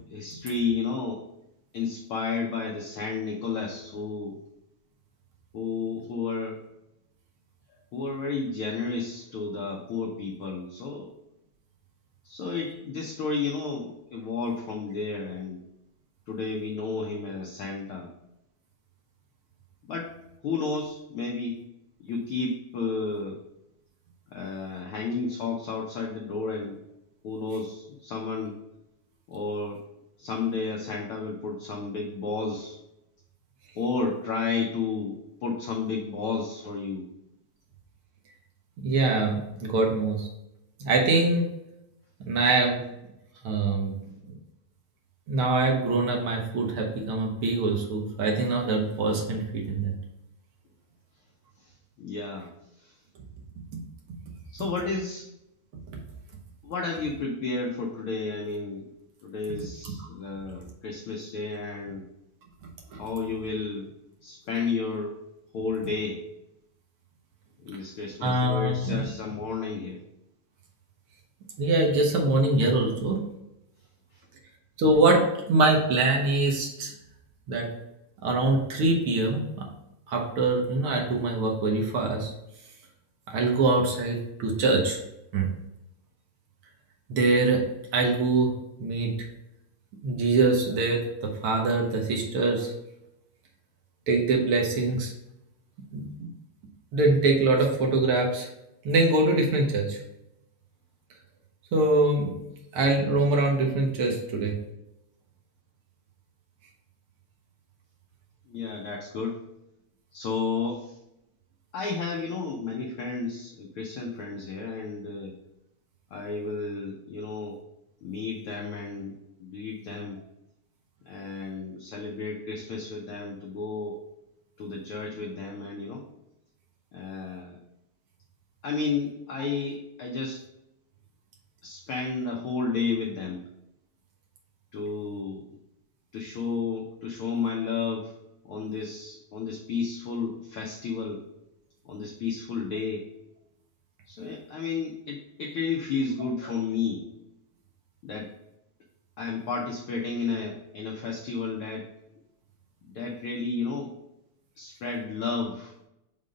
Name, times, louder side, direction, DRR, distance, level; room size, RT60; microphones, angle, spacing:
voice 1, 0.1-1.3 1.7-4.4 5.5-6.6 7.9-11.1 12.2-15.6 16.3-18.1 19.9-20.1 20.4-21.6 22.0-23.4 24.3-26.8 27.2-28.6 29.3-29.8 30.2-32.8 33.7-37.1 52.0-52.5 52.8-52.9 54.5-55.3 56.6-58.9 59.2-62.0 63.0-63.9 64.2-65.2 65.5-66.3 67.6-70.0 108.5-109.4 110.1-111.0 111.7-115.3 116.1-117.6 118.0-120.2 121.1-124.0 124.6-126.0 126.9-127.6 128.6-130.4 131.6-133.4 134.7-135.5 136.1-138.1 138.4-141.3 141.8-143.1 144.1-147.0 148.0-148.3 149.2-151.9 152.8-153.9 154.6-155.7, left 4 dB, 85° left, 0 dB, 1.1 m, -32 dB
voice 2, 38.8-40.3 40.8-41.5 42.3-42.8 43.4-43.9 45.3-49.9 62.9-63.0 68.2-69.0 71.6-73.2 74.8-75.2 75.5-76.9 77.5-77.7 78.2-79.7 80.1-82.3 83.3-85.0 85.3-85.5 87.1-87.6 87.9-88.5 88.8-89.1 90.0-92.7 94.1-95.1 95.9-96.0 96.9-98.5 98.8-100.0 101.7-102.3 102.7-104.5, right 2 dB, 65° right, 0 dB, 1.4 m, -24 dB
5.3 x 3.8 x 5.1 m, 0.87 s
omnidirectional pair, 3.3 m